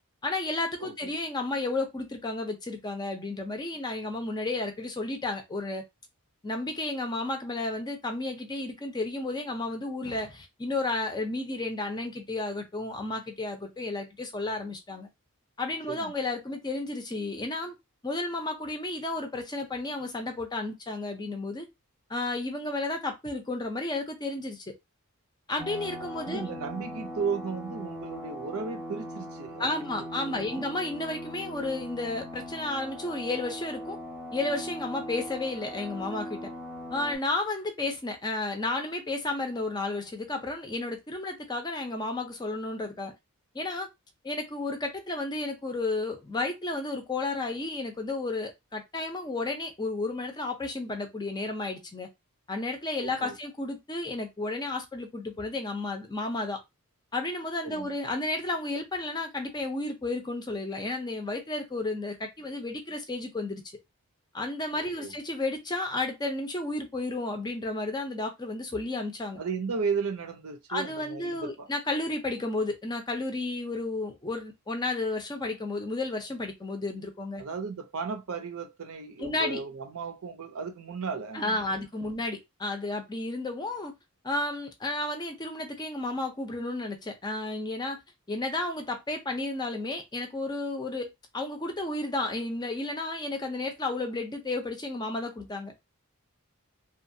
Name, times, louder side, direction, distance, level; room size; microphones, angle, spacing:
voice 1, 0.2-5.8 6.4-15.1 15.6-17.8 18.0-21.7 22.1-24.6 25.5-26.5 29.6-34.0 34.3-36.5 36.9-43.1 43.5-43.9 44.2-52.1 52.5-56.6 57.1-63.6 64.3-69.4 70.7-77.4 79.2-79.6 81.3-83.9 84.2-88.0 88.3-95.7, left 2 dB, 20° left, 0.5 m, -32 dB
sound 1, 25.6-37.2, equal, 5° right, 0.8 m, -40 dB
voice 2, 26.2-29.7 30.3-30.7 53.0-53.4 57.6-57.9 64.7-65.1 69.4-71.7 77.4-81.9, right 5 dB, 70° right, 0.6 m, -35 dB
2.9 x 2.3 x 2.6 m
head